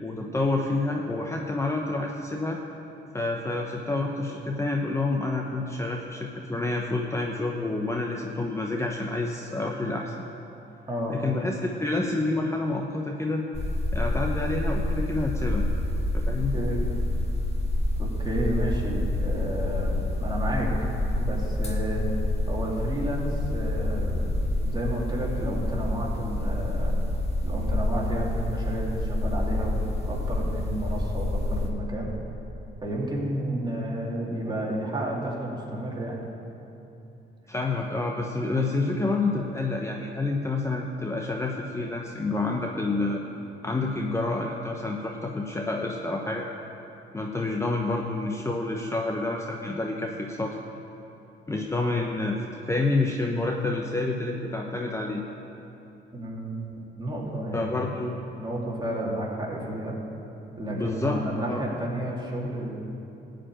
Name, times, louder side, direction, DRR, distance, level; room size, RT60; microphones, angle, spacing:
voice 1, 0.0-2.6 3.1-10.1 11.1-13.4 13.9-15.6 16.1-16.5 37.5-43.2 43.6-46.5 47.1-50.6 51.5-52.4 52.7-55.2 57.5-58.2 60.7-61.8, left 2 dB, 15° left, 1 dB, 0.8 m, -28 dB
voice 2, 10.9-11.2 16.2-16.8 18.0-20.7 21.1-22.0 22.5-27.0 27.4-32.1 32.8-36.2 56.1-58.0 58.3-60.0 60.6-62.7, right 1 dB, 20° right, -3 dB, 2.6 m, -31 dB
sound 1, 13.5-31.7, left 1 dB, 30° left, 1.5 m, -27 dB
13.5 x 5.1 x 8.9 m, 2.9 s
cardioid pair, 90°, 20 cm